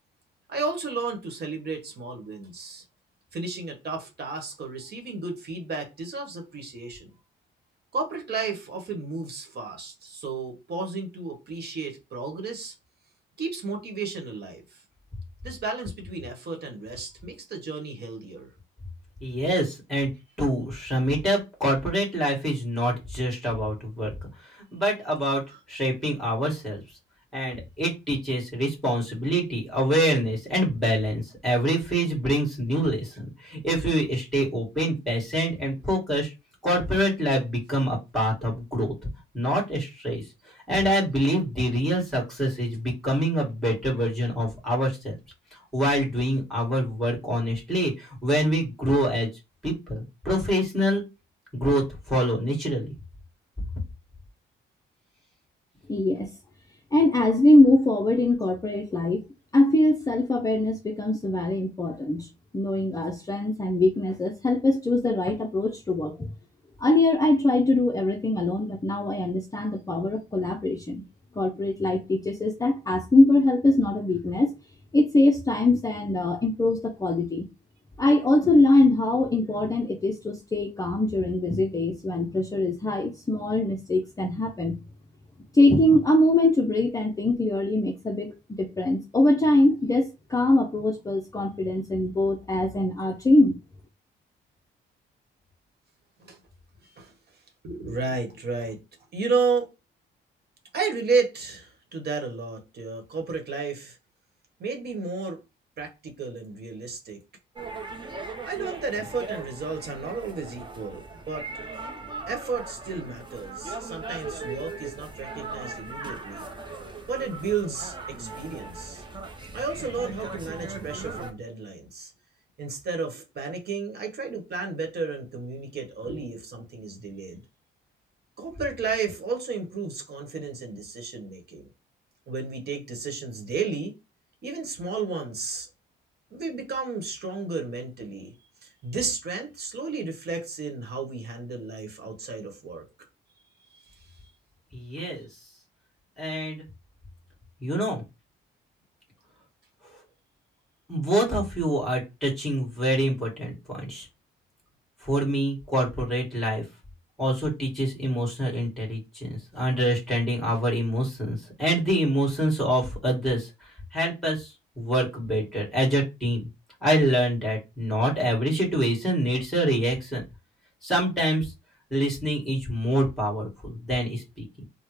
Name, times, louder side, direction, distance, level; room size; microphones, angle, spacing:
voice 1, 0.5-2.8 3.3-7.1 7.9-12.7 13.4-14.8 15.4-18.5 96.2-96.4 96.8-97.1 97.6-98.8 99.1-99.7 100.7-104.0 104.6-105.4 105.8-107.2 108.4-111.5 112.3-116.5 117.1-119.0 119.5-122.1 122.6-127.4 128.4-131.7 132.3-133.9 134.4-135.7 136.3-138.3 138.6-142.9 143.7-144.1 160.5-160.6, right 4 dB, 55° right, 1.2 m, -32 dB
voice 2, 19.2-20.1 20.4-24.1 24.4-25.4 25.7-26.8 27.3-36.3 36.6-38.9 39.3-45.2 45.7-49.3 49.6-51.0 51.5-52.9 144.7-145.3 146.2-146.7 147.6-148.0 150.9-154.1 155.0-156.6 157.2-163.5 163.9-166.5 166.8-170.2 170.8-171.5 171.9-174.6, equal, ahead, 1.9 m, -26 dB
voice 3, 55.9-56.3 56.9-59.2 59.5-62.3 62.5-66.3 66.8-71.0 71.4-74.6 74.9-77.5 78.0-84.8 85.5-93.6, left 2 dB, 15° left, 0.5 m, -22 dB
sound 1, 107.5-121.3, right 3 dB, 25° right, 0.8 m, -38 dB
3.4 x 2.2 x 3.1 m
cardioid pair, 90°, 20 cm